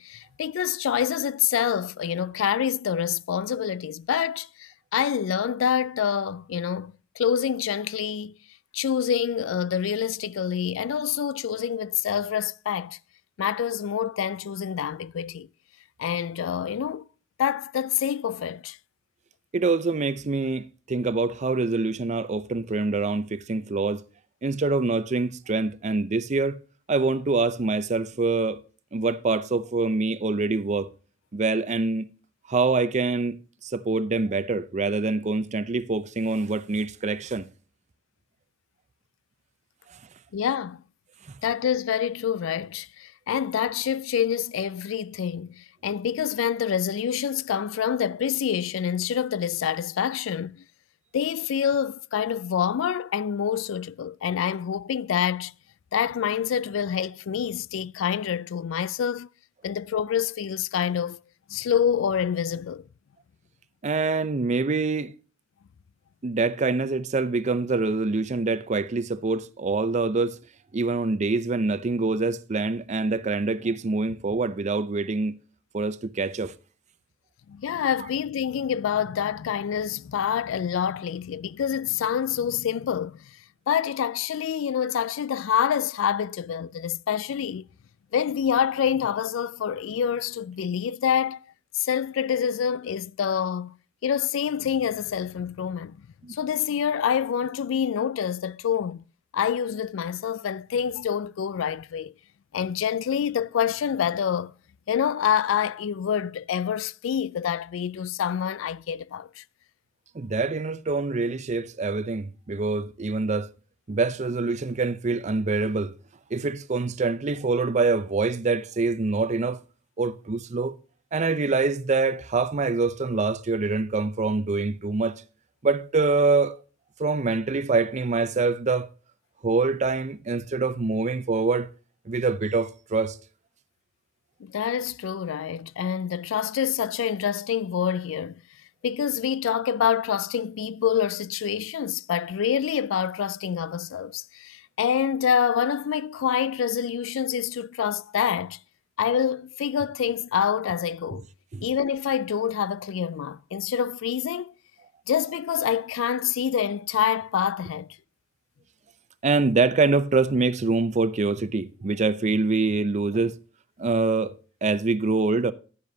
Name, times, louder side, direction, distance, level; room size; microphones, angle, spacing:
voice 1, 0.0-8.4 8.7-13.0 13.4-15.5 16.0-17.1 17.4-18.8 40.3-40.8 41.4-50.6 51.1-55.5 55.9-59.3 59.6-61.2 61.5-62.8 77.5-83.2 83.7-87.6 88.1-91.4 91.7-93.8 94.0-96.0 96.3-99.0 99.3-102.1 102.5-104.5 104.9-109.4 134.4-138.4 138.8-148.6 149.0-151.2 151.6-154.5 155.1-158.0, left 8 dB, 90° left, 0.3 m, -26 dB
voice 2, 19.5-24.0 24.4-26.6 26.9-28.6 28.9-30.9 31.3-32.0 32.5-37.5 39.9-40.0 63.8-65.1 66.2-70.4 70.7-75.3 75.7-76.5 96.2-96.4 110.1-113.5 113.9-116.0 116.3-119.6 120.0-120.8 121.1-125.2 125.6-126.6 127.0-128.9 129.4-131.7 132.1-133.2 151.5-151.6 159.2-163.4 163.8-164.3 164.6-165.5, right 3 dB, 35° right, 0.5 m, -25 dB
11.0 x 9.9 x 2.7 m
head